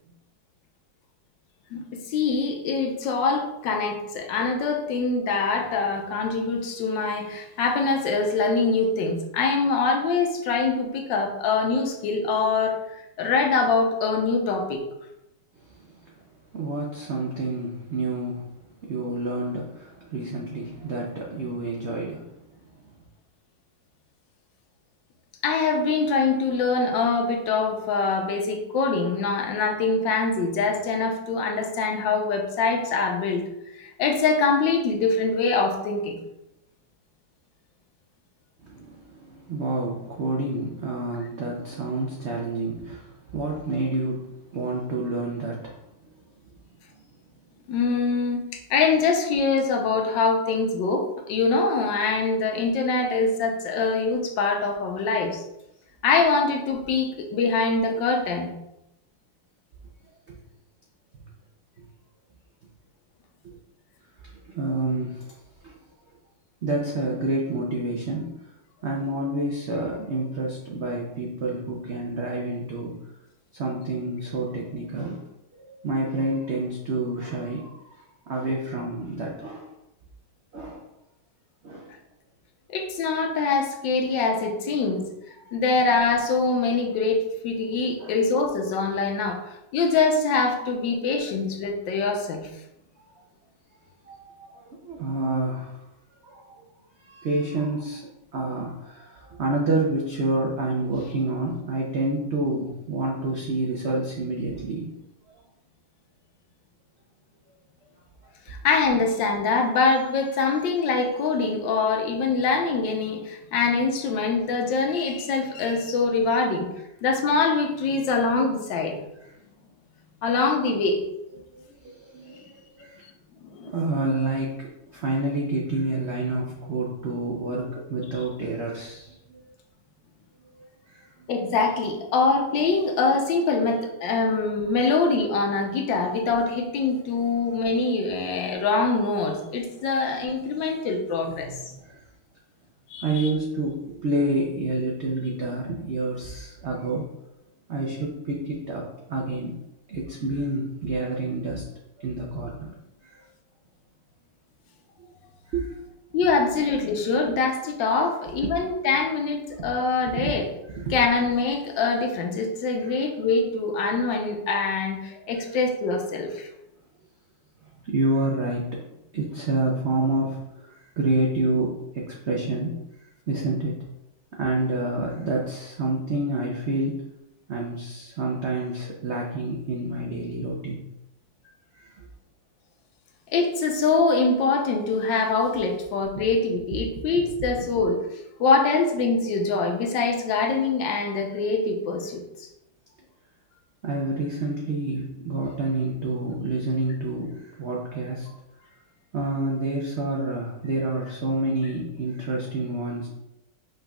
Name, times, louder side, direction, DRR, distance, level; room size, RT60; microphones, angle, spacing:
voice 1, 1.7-14.8 25.4-33.4 33.7-36.2 47.7-55.4 56.0-58.5 82.7-85.1 85.5-89.4 89.7-92.5 108.5-116.7 117.0-119.1 120.2-121.0 123.4-123.8 131.3-141.5 142.9-143.3 156.1-160.5 160.9-166.5 183.3-188.0 188.4-192.5, left 4 dB, 80° left, 3 dB, 1.4 m, -24 dB
voice 2, 16.5-18.5 18.8-22.3 38.6-45.8 60.3-60.4 61.8-61.9 63.4-63.6 64.4-65.3 65.6-65.8 66.6-68.4 68.8-73.0 73.5-75.2 75.6-79.7 80.5-80.9 81.6-82.0 85.4-85.5 88.0-88.2 94.1-95.8 96.2-96.6 97.0-98.0 98.3-105.0 121.5-123.0 123.7-129.4 130.9-131.1 131.4-131.5 140.5-140.6 141.4-142.0 143.0-147.1 147.7-149.6 149.9-151.6 152.0-152.7 153.0-153.2 155.5-155.7 159.6-159.7 160.1-160.3 160.8-161.0 162.8-162.9 165.2-165.3 167.8-168.8 169.1-172.8 173.3-173.8 174.4-177.0 177.5-180.8 181.7-182.0 186.1-186.2 193.8-198.3 199.1-203.1, right 2 dB, 80° right, -2 dB, 0.6 m, -28 dB
5.7 x 3.9 x 2.3 m, 0.86 s
omnidirectional pair, 2.0 m